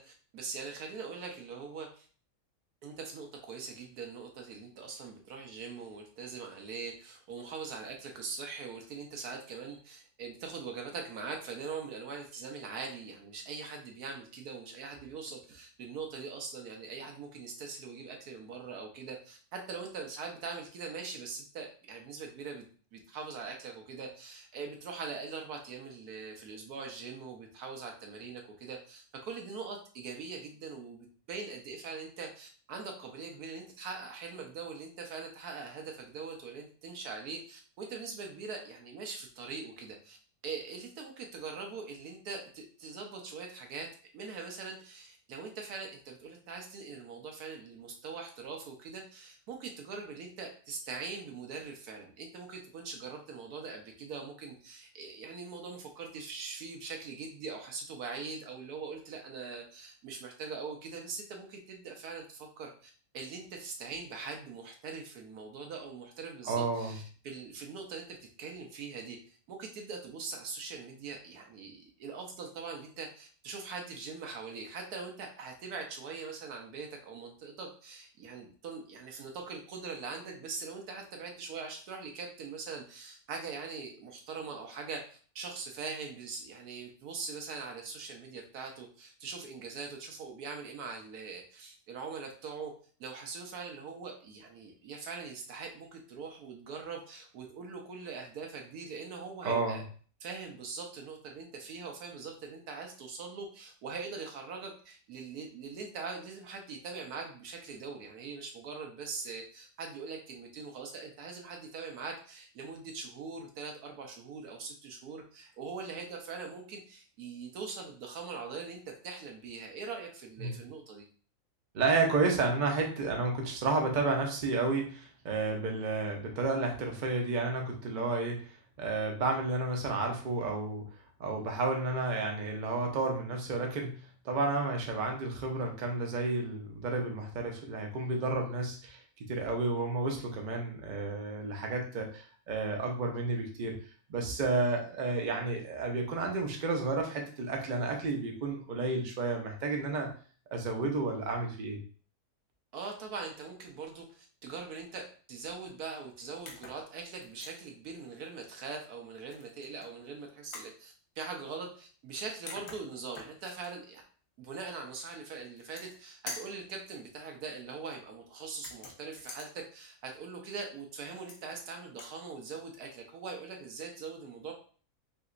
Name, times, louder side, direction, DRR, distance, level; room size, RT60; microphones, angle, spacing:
voice 1, 0.0-2.1 2.8-40.2 40.4-43.9 44.1-92.7 93.0-99.8 100.2-121.0 152.7-164.0 164.4-174.5, right 4 dB, 85° right, 2 dB, 1.3 m, -42 dB
voice 2, 66.5-66.9 99.4-99.8 120.4-120.6 121.7-128.5 128.8-130.8 131.2-143.8 144.1-150.1 150.5-151.8, right 3 dB, 50° right, 2 dB, 0.5 m, -31 dB
sound 1, 156.5-156.8 157.2-157.6 159.3-159.9 160.5-160.8 162.1-162.2 162.5-163.7 165.4-166.0 166.3-166.6 168.6-169.5 171.1-171.6 171.9-172.2, left 3 dB, 65° left, 1.1 m, -46 dB
3.3 x 2.8 x 2.5 m, 0.41 s
omnidirectional pair, 1.6 m